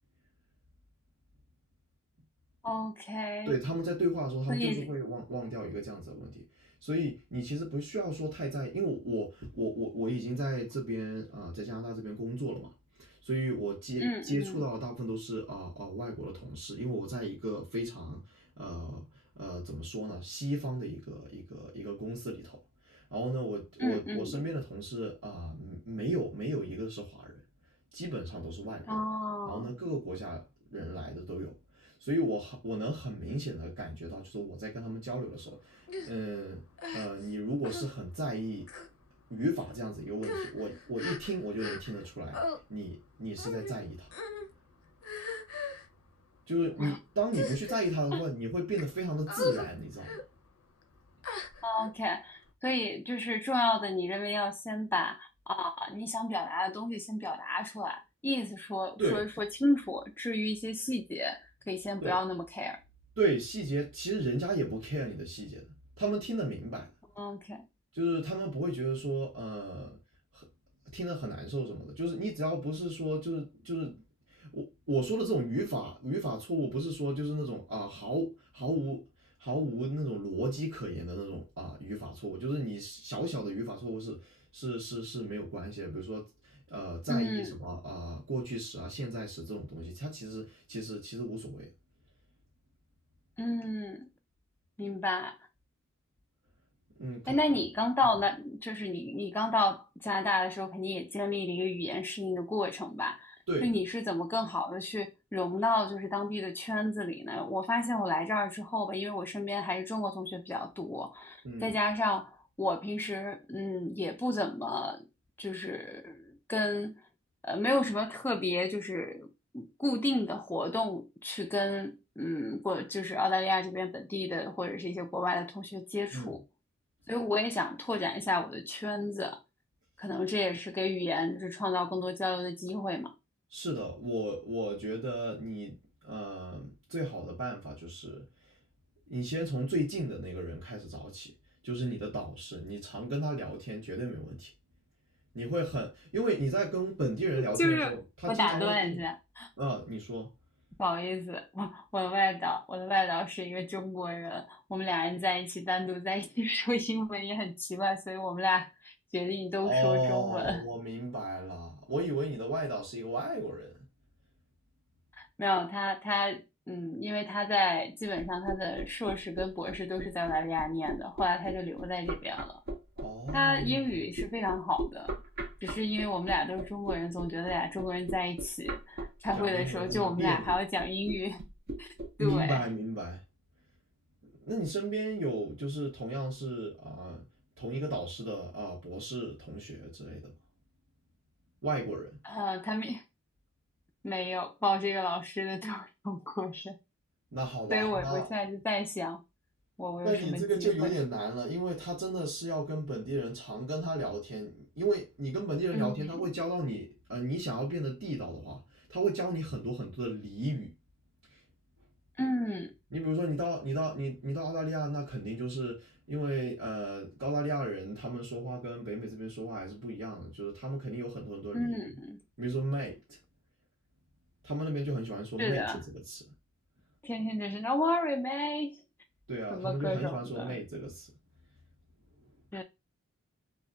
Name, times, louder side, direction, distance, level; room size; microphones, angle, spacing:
voice 1, 2.6-3.5 4.5-4.9 14.0-14.6 23.8-24.4 28.9-29.7 46.8-47.0 48.1-48.2 51.6-61.4 61.7-62.8 67.2-67.7 87.1-87.5 93.4-94.1 94.8-95.4 97.3-103.3 103.6-115.0 115.4-117.0 117.5-119.3 119.5-126.4 127.1-129.4 130.0-133.1 147.6-147.9 148.3-149.5 150.8-160.6 165.4-172.6 173.3-175.2 175.6-181.4 181.8-181.9 182.2-182.7 192.3-193.0 194.0-196.8 197.7-199.2 199.8-200.7 205.7-206.1 212.2-212.7 221.5-222.2 225.4-225.8 227.0-228.8 229.5-230.6 232.5-232.6, left 2 dB, 10° left, 0.4 m, -32 dB
voice 2, 3.5-12.7 13.0-19.1 19.4-22.6 22.9-27.4 27.9-29.0 29.4-30.4 30.7-36.6 36.9-38.7 39.3-42.4 42.7-44.1 46.5-50.2 59.0-59.2 62.0-62.2 63.2-65.6 66.0-66.9 67.9-70.0 70.3-70.4 70.9-74.0 74.3-79.0 79.4-91.7 97.0-97.6 98.0-98.1 103.5-103.7 111.4-111.7 126.1-126.3 133.5-138.3 139.1-141.3 141.6-144.5 145.3-149.0 149.6-150.3 159.6-163.8 173.0-173.9 179.3-180.5 182.2-183.2 184.4-187.2 187.6-190.3 191.6-192.2 197.3-198.3 200.0-210.7 211.3-211.4 212.9-222.0 222.4-223.2 224.4-226.2 229.3-231.1, right 1 dB, 80° right, 0.9 m, -34 dB
sound 1, 35.9-36.1 36.8-37.3 37.6-37.9 38.6-38.9 39.6-39.7 40.1-42.1 42.3-42.6 43.4-43.7 44.1-44.5 45.0-45.8 46.5-46.8 47.3-48.0 48.6-48.8 49.3-49.7 50.0-50.2 51.2-51.9, left 3 dB, 85° left, 0.5 m, -37 dB
sound 2, 168.2-182.4, right 1 dB, 50° right, 0.6 m, -37 dB
2.2 x 2.1 x 3.7 m
head